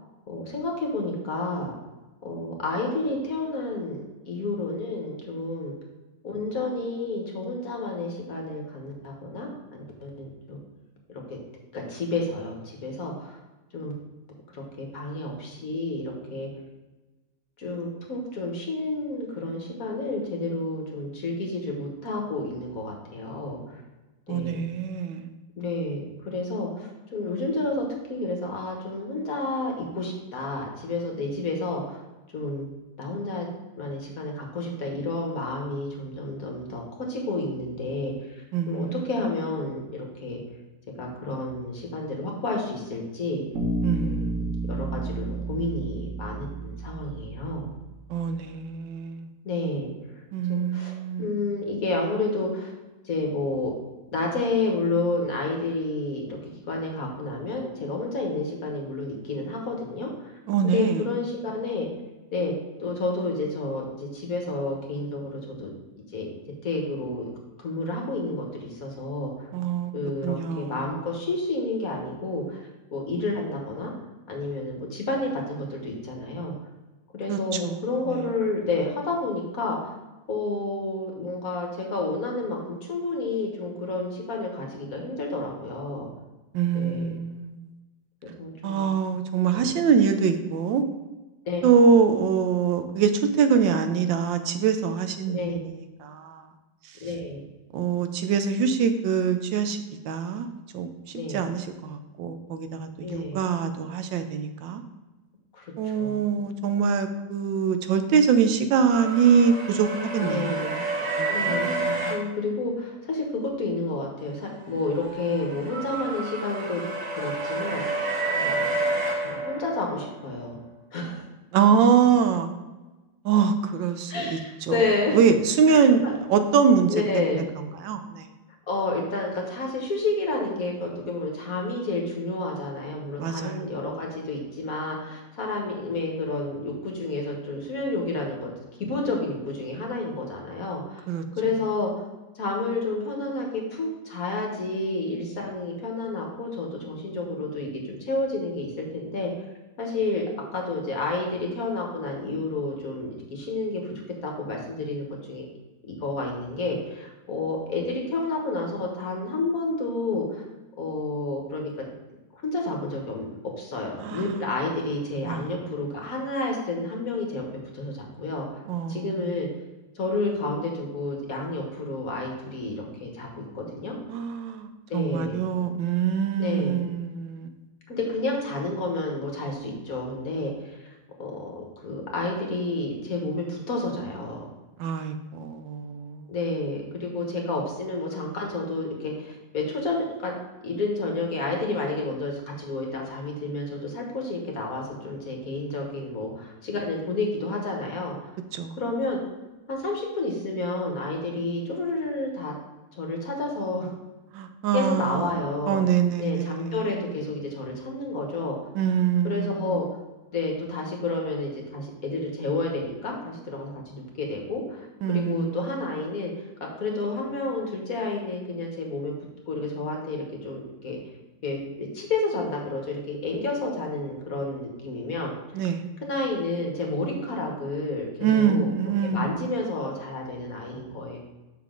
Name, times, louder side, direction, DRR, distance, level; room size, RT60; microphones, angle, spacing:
voice 1, 0.3-1.7 2.2-5.7 6.2-10.6 11.3-11.4 11.7-13.4 13.7-13.9 14.5-16.5 17.6-23.8 24.3-24.6 25.6-32.0 32.3-32.7 33.0-33.5 33.8-40.4 41.0-43.4 44.0-47.7 49.4-49.9 50.5-52.7 53.0-53.8 54.1-60.3 60.6-61.9 62.3-62.5 62.8-65.7 66.1-66.3 66.6-67.3 67.6-69.5 69.9-72.6 72.9-73.9 74.3-76.5 77.1-79.9 80.3-86.1 86.7-87.2 88.2-88.9 89.5-89.7 91.4-91.6 95.3-95.6 97.0-97.4 101.1-101.5 103.0-103.4 105.5-106.2 110.2-110.8 111.3-116.8 117.2-118.8 119.2-120.6 120.9-121.3 124.1-125.2 125.7-126.2 126.9-127.5 128.7-138.5 138.8-141.0 141.4-141.9 142.4-149.3 149.8-150.2 150.5-153.9 154.2-155.5 155.9-160.5 160.8-161.7 162.3-163.3 163.6-167.4 167.7-168.6 168.9-169.5 169.9-174.0 174.9-175.4 176.4-176.8 177.9-180.9 181.2-184.5 186.3-190.3 190.6-198.3 198.8-199.2 199.7-202.5 202.9-203.9 204.7-205.9 206.2-208.6 209.2-209.9 210.3-216.3 216.6-219.1 219.5-221.0 221.4-225.6 226.0-228.7 229.0-231.2, left 2 dB, 55° left, 0 dB, 1.6 m, -30 dB
voice 2, 24.3-25.3 38.5-39.0 43.8-44.4 48.1-49.3 50.3-51.3 60.5-61.0 69.5-69.9 70.2-70.9 77.3-77.7 86.5-87.5 88.6-90.8 91.6-95.4 96.0-96.4 97.7-99.8 100.1-100.5 100.7-100.9 101.3-104.8 105.8-110.6 111.2-112.0 121.5-122.6 123.2-124.4 124.7-124.8 125.1-127.4 127.8-128.3 133.2-133.6 141.1-141.2 164.0-164.2 165.2-165.5 168.7-169.0 174.1-177.5 184.8-186.3 198.5-198.8 204.3-205.4 205.7-206.9 208.7-209.8 215.0-215.6 225.5-225.8 228.2-229.4, right 6 dB, 90° right, 8 dB, 1.4 m, -24 dB
Bass guitar, 43.5-47.6, right 2 dB, 45° right, 1.7 m, -31 dB
sound 1, 108.9-112.2 114.6-120.1, right 2 dB, 65° right, 1.9 m, -29 dB
6.9 x 6.1 x 3.8 m, 1.1 s
omnidirectional pair, 2.0 m